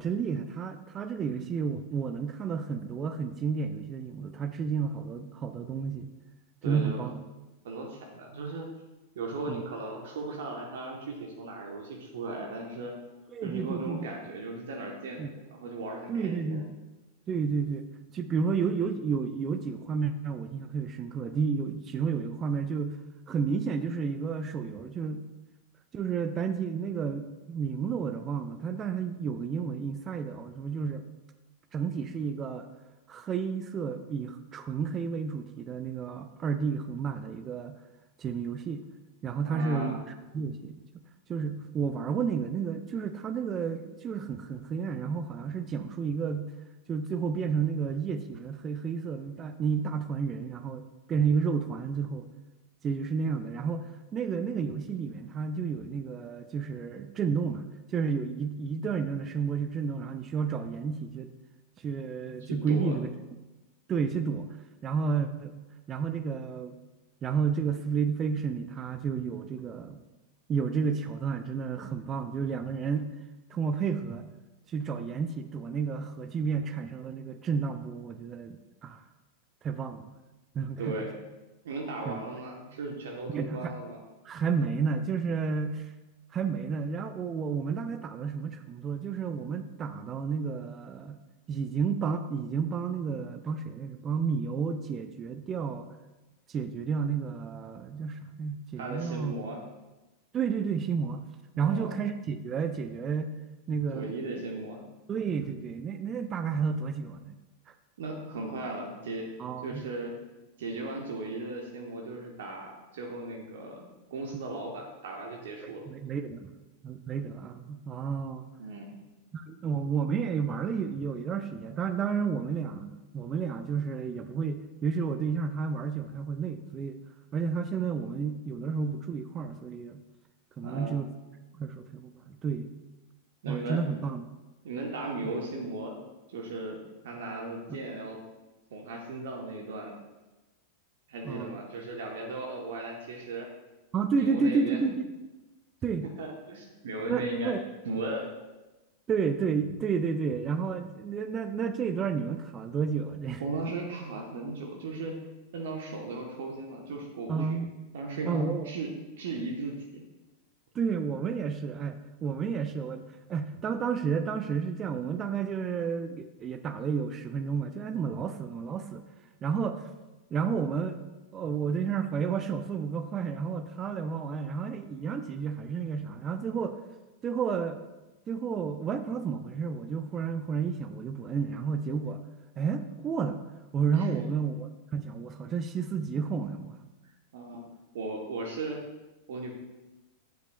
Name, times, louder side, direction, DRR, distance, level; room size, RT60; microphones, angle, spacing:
voice 1, 0.0-6.1 6.7-7.2 9.5-9.6 13.3-14.1 15.2-15.3 16.1-16.7 17.3-23.0 23.3-25.2 25.9-31.0 31.7-32.7 33.1-37.8 38.2-38.8 39.2-40.0 40.3-40.7 41.3-46.5 46.9-52.3 52.8-57.6 57.9-61.3 61.8-63.1 63.9-64.6 64.8-65.6 65.9-66.8 67.2-70.0 70.5-73.1 73.5-74.3 74.7-79.0 79.6-80.1 80.5-81.0 82.1-82.2 83.3-83.7 84.2-85.9 86.3-91.2 91.5-95.9 96.5-99.3 100.3-101.2 101.6-103.3 103.7-104.1 105.1-107.4 107.7-107.8 109.4-109.8 115.6-116.5 116.8-118.5 119.3-127.0 127.3-130.0 130.6-131.1 131.5-132.7 133.5-134.2 135.2-135.3 137.7-137.8 141.2-141.6 143.9-145.0 145.8-146.1 147.1-147.6 149.1-153.4 157.3-157.7 158.2-158.6 160.7-169.0 169.4-169.8 170.3-171.0 171.3-176.8 177.2-177.8 178.3-182.2 182.6-183.4 183.7-186.8, right 6 dB, 25° right, 9 dB, 0.5 m, -31 dB
voice 2, 6.6-7.0 7.6-8.7 9.1-13.0 13.4-16.6 39.4-40.0 62.4-63.0 80.8-81.2 81.6-84.0 98.8-99.6 101.5-102.0 103.9-104.8 108.0-109.3 109.6-110.2 110.6-115.8 118.6-119.0 130.6-131.0 133.4-133.8 134.6-136.0 136.3-138.2 138.7-139.9 141.1-143.5 144.1-144.8 146.2-147.6 147.8-148.3 153.4-155.2 155.5-157.6 157.9-158.9 159.2-160.0 183.9-184.2 187.0-187.6 187.9-188.8 189.3-189.5, right 2 dB, 60° right, 1 dB, 1.0 m, -37 dB
10.5 x 8.0 x 2.2 m, 1.1 s
figure-of-eight pair, 90°, 0 cm